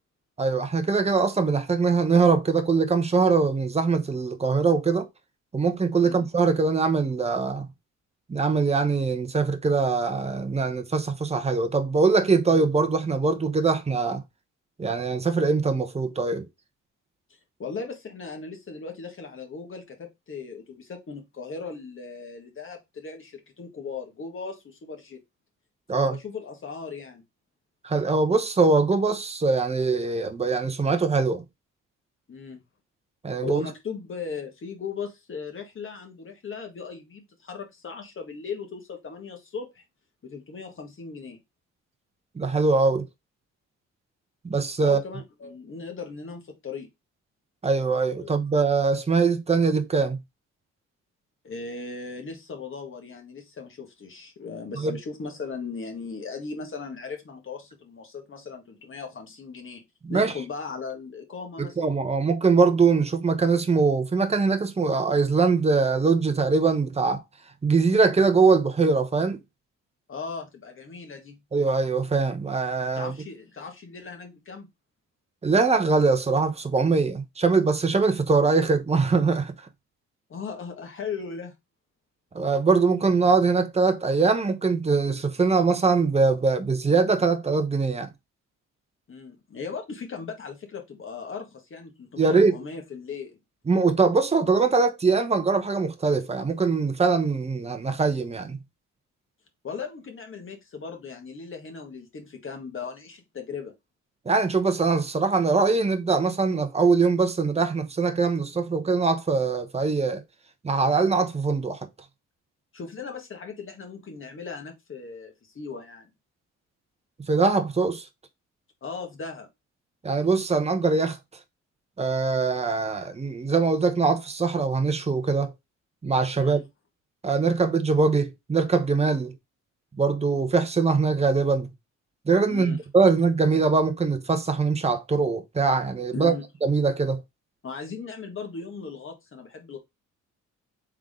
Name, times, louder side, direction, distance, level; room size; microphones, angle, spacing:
voice 1, 0.4-5.1 5.5-7.7 8.3-14.2 14.8-16.5 25.9-26.2 27.8-31.4 33.2-33.7 42.3-43.1 44.4-45.0 47.6-50.2 54.8-55.0 60.0-60.3 61.6-67.2 67.6-69.4 71.5-73.1 75.4-79.5 82.3-88.1 92.2-92.6 93.7-98.6 104.3-110.2 110.6-111.9 117.3-118.1 120.0-121.2 122.0-125.5 126.0-126.6 127.2-129.3 130.0-131.7 132.3-136.3 136.6-137.2, right 4 dB, 20° right, 0.9 m, -22 dB
voice 2, 17.6-25.2 25.9-27.2 32.3-32.6 33.4-39.8 40.2-41.4 44.8-46.9 48.2-48.3 51.4-59.8 60.1-61.7 70.1-71.4 73.0-74.7 80.3-81.5 89.1-93.4 99.6-103.7 112.7-116.1 118.8-119.5 126.4-126.6 132.5-132.8 136.1-136.5 137.6-139.8, left 5 dB, 45° left, 1.6 m, -37 dB
3.8 x 3.6 x 3.6 m
cardioid pair, 90°, 30 cm